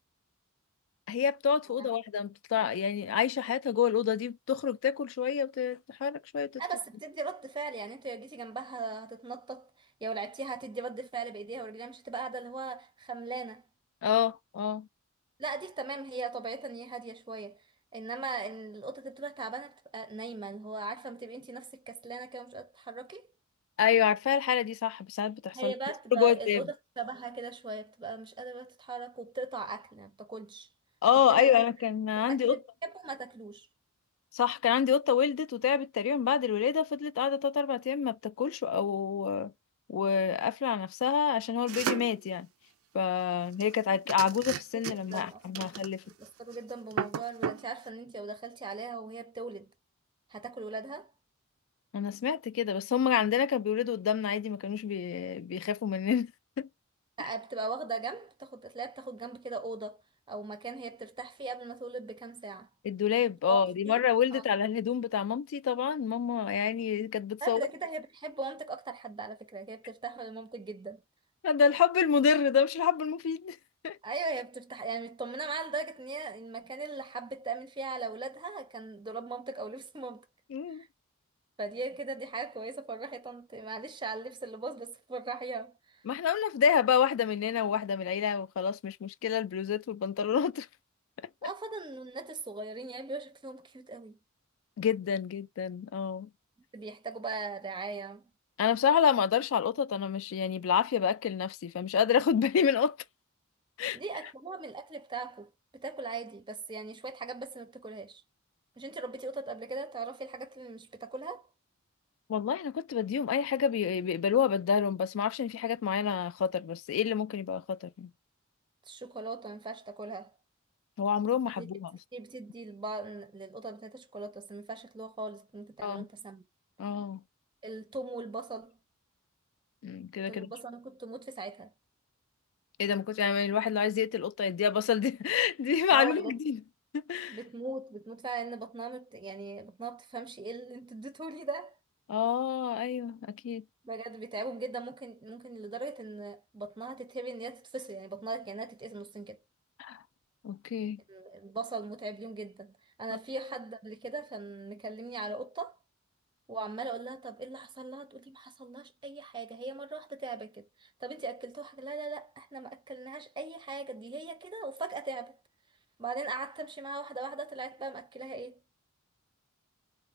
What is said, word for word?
هي بتقعد في أوضة واحدة، ما بتطلع يعني عايشة حياتها جوه الأوضة دي، بتخرج تاكل شوية وتتحرك شوية اه وتدخل. بس بتدي رد فعل، يعني انت لو جيتي جنبها هتتنطط، يا لو لعبتيها هتدي رد فعل بايديها ورجليها، مش هتبقى قاعده اللي هو خملانه. اه اه. لا دي تمام، هي طبيعتها ان هي هاديه شويه. انما إن القطه اللي بتبقى تعبانه بتبقى نايمه، اللي هو عارفه لما تبقي انت نفسك كسلانه كده مش قادره تتحركي. ايوه عارفاها الحالة دي، صح، بس ساعات بتحصل هي بقى بتدخل جوه بتبقى الداب. القطه شبهها كده شويه، بتبقى مش قادره تتحرك وبتقطع اكل ما بتاكلش. اه فبتعمل ايوه، انا اي كان عندي الاكل اللي قطة. بتحبه ما تاكلوش. صح، كان عندي قطة ولدت وتعبت تقريبا بعد الولادة، فضلت قاعدة تلات أربع أيام ما بتاكلش أو وقافلة على نفسها عشان هو البيبي مات يعني. فهي كانت عج- عجوزة في السن لما جدا لما اصلا خلفت. بيتأثروا جدا بموضوع الولاد. انت عارفه ان انت لو دخلتي عليها وهي بتولد هتاكل ولادها. أنا سمعت كده، بس هم عندنا كانوا بيولدوا قدامنا عادي، ما كانوش بي... بيخافوا مننا. لا بتبقى واخده جنب، تاخد تلاقيها بتاخد جنب كده اوضه او مكان هي بترتاح فيه قبل ما تولد بكام ساعه. الدولاب، تقعد اه، دي فيه. مرة ولدت اه على الهدوم بتاع مامتي، طبعا ماما يعني كانت لا بتصور. كده كده هي بتحب مامتك اكتر حد على فكره، هي بترتاح لمامتك جدا. ده الحب المضر، ده مش الحب المفيد. ايوه هي بترتاح يعني مطمنه معاها لدرجه ان هي المكان اللي حبت تامن فيه على اولادها كان دولاب مامتك او لبس مامتك. مم. فدي كده دي حاجه كويسه، فرحي طنط معلش على اللبس اللي باظ بس فرحيها. ما احنا قلنا فداها بقى، واحدة مننا وواحدة من العيلة وخلاص، مش مشكلة البلوزات والبنطلونات. لا فضل ان الناس الصغيرين يعني بيبقوا شكلهم كيوت قوي، جدا جدا اه. بيحتاجوا بقى رعايه. انا بصراحه لا، ما اقدرش على القطط، انا مش يعني بالعافيه باكل نفسي، فمش قادره اخد بالي من قطه. دي اكلوها من الاكل بتاعكم بتاكل عادي، بس يعني شويه حاجات بس ما بتاكلهاش. مش انتي ربيتي قطط قبل كده تعرفي الحاجات اللي مش بتاكلها؟ والله انا كنت بديهم اي حاجه بي- بيقبلوها بديها لهم، بس ما اعرفش ان في حاجات معينه خطر، بس ايه اللي ممكن يبقى خطر يعني؟ الشوكولاته ما ينفعش تاكلها. هو عمرهم ما في حبوها ناس اصلا. كتير بتدي لبعض للقطط بتاعتها شوكولاته بس ما ينفعش تاكلوها خالص، ممكن اه تعملوا تسمم. اه. الثوم والبصل. أمم، كده كده. البصل انا كنت موت في ساعتها. ايه ده، ما كنتش يعني الواحد لو عايز يقتل قطه يديها بصل دي؟ دي اه معلومه القط جديده. بتموت بتموت فعلا ان بطنها مت... يعني بطنها بتفهمش ايه اللي انتوا اديتهولي ده. اه ايوه اكيد. بجد بيتعبهم جدا، ممكن ممكن لدرجة ان بطنها تتهري ان هي تتفصل، يعني بطنها كأنها تتقسم نصين كده. اوكي. البصل متعب ليهم جدا. انا في حد قبل كده كان مكلمني على قطة، وعمالة اقول لها طب ايه اللي حصل لها، تقولي ما حصلهاش اي حاجة، هي مرة واحدة تعبت كده. طب انتي اكلتوها حاجة؟ لا لا لا احنا ما اكلناهاش اي حاجة، دي هي كده وفجأة تعبت. بعدين قعدت امشي معاها واحدة واحدة، طلعت بقى مأكلها ايه.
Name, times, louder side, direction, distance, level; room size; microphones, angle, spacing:
voice 1, 1.1-6.6 14.0-14.9 23.8-25.7 26.1-26.6 31.0-32.6 34.3-39.5 39.9-42.5 42.9-46.0 51.9-56.3 56.6-56.7 62.8-67.6 71.4-73.6 73.8-74.0 80.5-80.8 86.1-90.7 91.4-91.5 94.8-96.3 98.6-103.0 103.8-104.0 112.3-118.1 121.0-121.9 125.8-126.1 126.8-127.2 129.8-130.5 132.8-136.6 136.9-137.4 142.1-143.6 149.8-150.0 150.4-151.0, left 8 dB, 70° left, 0.3 m, -28 dB
voice 2, 6.6-13.6 15.4-17.6 17.9-23.3 25.5-30.7 31.3-31.6 32.2-33.7 44.7-45.7 46.2-49.7 50.3-51.1 57.2-60.0 60.3-62.7 63.5-64.0 64.3-64.4 67.4-71.0 74.0-80.3 80.7-80.9 81.6-86.0 91.4-94.2 96.7-98.3 103.9-108.2 108.8-111.5 118.9-120.3 121.6-121.7 122.1-126.4 127.6-128.8 130.3-131.7 135.9-136.3 137.3-141.8 143.8-149.4 151.1-155.8 156.5-165.4 166.0-168.6, right 3 dB, 20° right, 0.5 m, -39 dB
sound 1, 41.7-42.2 43.6-43.7 44.1-45.2 45.5-46.3 46.5-46.6 46.9-47.7, right 8 dB, 90° right, 0.4 m, -34 dB
4.1 x 2.2 x 2.5 m
head